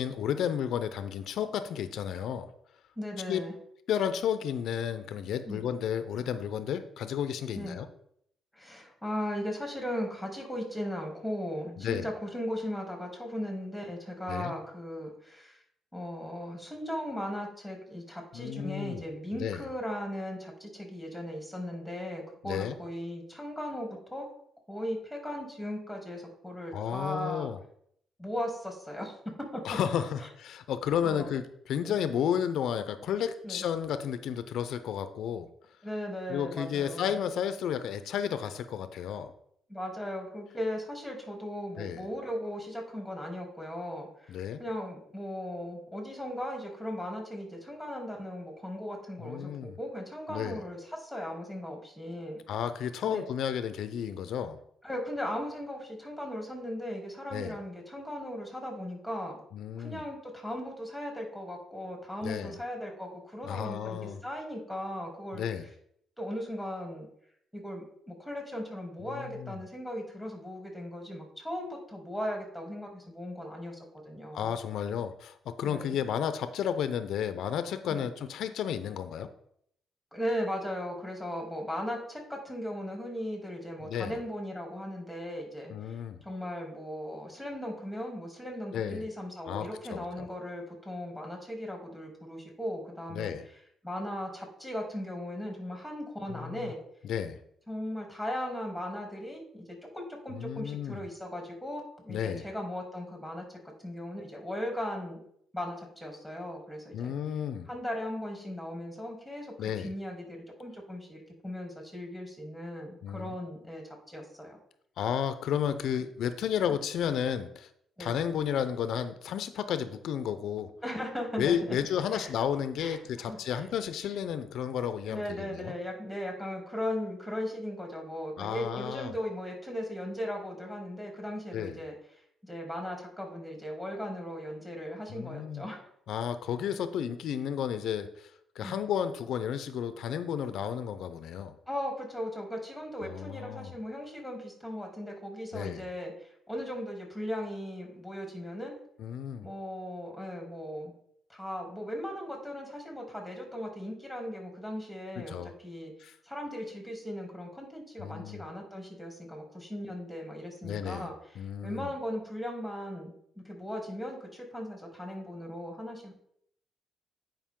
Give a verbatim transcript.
오래된 물건에 담긴 추억 같은 게 있잖아요. 혹시 네네. 특별한 추억이 있는 그런 옛 음. 물건들, 오래된 물건들 가지고 계신 게 네. 있나요? 아 이게 사실은 가지고 있지는 않고 진짜 네. 고심고심하다가 처분했는데 네. 제가 그 어 순정 만화책 이 잡지 중에 이제 음. 네. 밍크라는 잡지책이 예전에 있었는데 그거를 네. 거의 창간호부터 거의 폐간 즈음까지 해서 그거를 다 어. 모았었어요. 어 그러면은 어. 그 굉장히 모으는 동안 약간 네. 컬렉션 같은 느낌도 들었을 것 같고 그리고 네네. 그게 맞아요. 쌓이면 쌓일수록 약간 애착이 더 갔을 것 같아요. 맞아요. 그게 사실 저도 뭐 네. 모으려고 시작한 건 아니었고요. 네. 그냥 뭐 어디선가 이제 그런 만화책이 이제 창간한다는 뭐 광고 같은 걸 어디서 음. 보고 그냥 네. 창간호를 샀어요, 아무 생각 없이. 아 그게 처음 근데 구매하게 된 계기인 거죠? 예. 근데 아무 생각 없이 창간호를 샀는데 이게 네. 사람이라는 게 창간호를 사다 보니까 음. 그냥 또 다음 호도 사야 될 것 같고 다음 호도 네. 사야 될 것 같고 그러다 보니까 이게 아. 쌓이니까 그걸 네. 또 어느 순간 이걸 뭐 '컬렉션처럼 모아야겠다.'는 음. 생각이 들어서 모으게 된 거지 막 처음부터 모아야겠다고 생각해서 모은 건 아니었었거든요. 아 정말요? 아 그럼 네. 그게 만화 잡지라고 했는데 네. 만화책과는 좀 차이점이 있는 건가요? 네 맞아요. 그래서 뭐 만화책 같은 경우는 흔히들 이제 뭐 네. 단행본이라고 하는데 이제 음. 정말 뭐 슬램덩크면 뭐 슬램덩크 일 네. 이 삼 사 오 아 이렇게 그쵸, 나오는 그쵸. 거를 보통 만화책이라고들 부르시고 그다음에 네. 만화 잡지 같은 경우에는 정말 한 권 음. 안에 네. 정말 다양한 만화들이 이제 쪼끔, 쪼끔, 쪼끔씩 들어 음. 있어 가지고 이제 네. 제가 모았던 그 만화책 같은 경우는 이제 월간 만화 잡지였어요. 그래서 이제 음. 한 달에 한 권씩 나오면서 계속 그 네. 뒷이야기들을 쪼끔 쪼끔씩 이렇게 보면서 즐길 수 있는 음. 그런 예 잡지였어요. 아 그러면 그 웹툰이라고 치면은 네. 단행본이라는 거는 한 삼십 화까지 묶은 거고 매 네네. 매주 하나씩 나오는 게 그 음. 잡지에 한 편씩 실리는 그런 거라고 이해하면 되겠네요? 네네네. 약 네 약간 그런 그런 식인 거죠. 뭐 그 예 아. 요즘도 뭐 웹툰에서 연재라고들 하는데 그 당시에도 네. 이제 이제 만화 작가분들이 이제 월간으로 연재를 하신 거였죠. 음. 아 거기에서 또 인기 있는 거는 이제 그 음. 한 권, 두 권 이런 식으로 단행본으로 나오는 건가 보네요. 어 그쵸, 그쵸. 그러니까 지금도 웹툰이랑 사실 어. 뭐 형식은 비슷한 것 같은데 거기서 네. 이제 어느 정도 이제 분량이 모여지면은 음. 뭐 예 뭐 다 뭐 웬만한 것들은 사실 뭐 다 내줬던 것 같아요. 인기라는 게 뭐 그 당시에 그죠. 어차피 사람들이 즐길 수 있는 그런 콘텐츠가 많지가 음. 않았던 시대였으니까 막 구십 년대 막 네네. 이랬으니까 음. 웬만한 거는 분량만 이렇게 모아지면 그 출판사에서 단행본으로 하나씩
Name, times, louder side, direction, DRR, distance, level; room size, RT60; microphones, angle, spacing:
voice 1, 0.0-2.5 3.3-3.4 3.9-7.9 11.8-12.1 14.3-14.5 18.3-19.0 19.3-19.7 22.4-22.7 26.7-27.6 29.6-35.5 36.3-39.3 41.8-42.0 44.3-44.6 49.2-49.7 50.3-50.6 52.5-54.6 57.3-57.6 59.5-60.0 62.2-62.6 63.5-64.2 65.3-65.7 69.1-69.5 74.3-79.3 83.8-84.2 85.7-86.2 88.7-89.1 89.4-90.3 93.1-93.5 96.3-96.7 97.0-97.4 100.3-101.0 102.1-102.4 106.9-107.7 109.6-109.9 113.0-113.3 115.0-117.7 118.0-120.7 121.4-125.7 128.4-129.1 131.5-131.8 135.1-135.6 136.1-141.6 143.0-143.7 145.5-145.8 149.0-149.5 155.2-155.5 156.0-156.1 158.0-158.4 160.6-161.1 161.4-161.9, left 8 dB, 75° left, 11 dB, 0.5 m, -32 dB
voice 2, 3.0-3.5 5.5-5.6 7.5-7.8 8.5-15.6 15.9-24.3 24.7-27.5 28.2-29.6 31.0-31.3 31.8-32.0 33.4-33.6 35.8-37.2 39.7-52.4 53.0-53.2 54.8-59.4 59.8-65.4 66.2-67.1 67.5-74.5 75.6-76.0 77.9-78.1 80.1-93.3 93.8-96.8 97.7-99.7 99.9-103.4 103.8-105.2 105.5-107.1 107.7-114.6 118.0-118.1 120.8-121.8 122.1-122.3 122.8-123.0 123.3-123.7 125.1-131.9 132.4-135.9 138.6-138.8 141.7-148.8 149.4-150.9 151.3-155.9 156.3-166.1, equal, ahead, 1 dB, 2.9 m, -37 dB
10.0 x 5.1 x 3.7 m, 0.70 s
cardioid pair, 90°, 0 cm